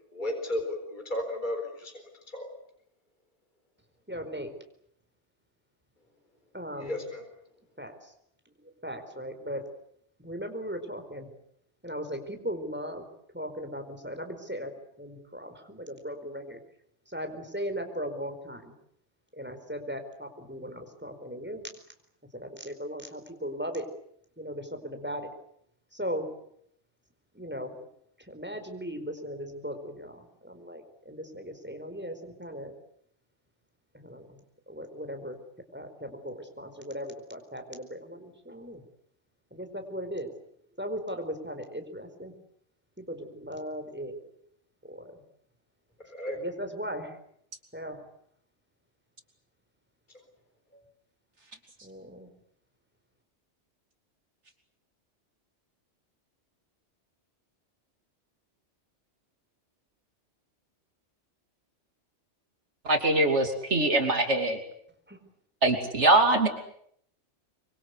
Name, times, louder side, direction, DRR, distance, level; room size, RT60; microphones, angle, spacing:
voice 1, 0.1-1.9 2.3-2.5 6.8-7.3 46.1-46.4, left 1 dB, 40° left, 4 dB, 4.5 m, -33 dB
voice 2, 4.1-4.6 6.5-7.0 7.8-8.1 8.6-9.7 10.2-11.3 11.8-13.1 13.3-16.6 17.1-18.7 19.3-21.8 22.3-23.9 24.4-25.4 25.9-26.5 27.3-27.8 28.2-32.7 33.9-34.4 34.7-35.4 35.7-38.8 39.5-40.4 40.8-42.3 43.0-44.2 44.8-45.2 46.3-47.2 47.7-48.0 51.8-52.3 65.1-65.2, equal, 10° right, 6 dB, 4.6 m, -38 dB
voice 3, 62.8-64.6 65.6-66.5, right 2 dB, 75° right, 5 dB, 3.2 m, -23 dB
25.5 x 25.0 x 8.2 m, 0.68 s
omnidirectional pair, 1.2 m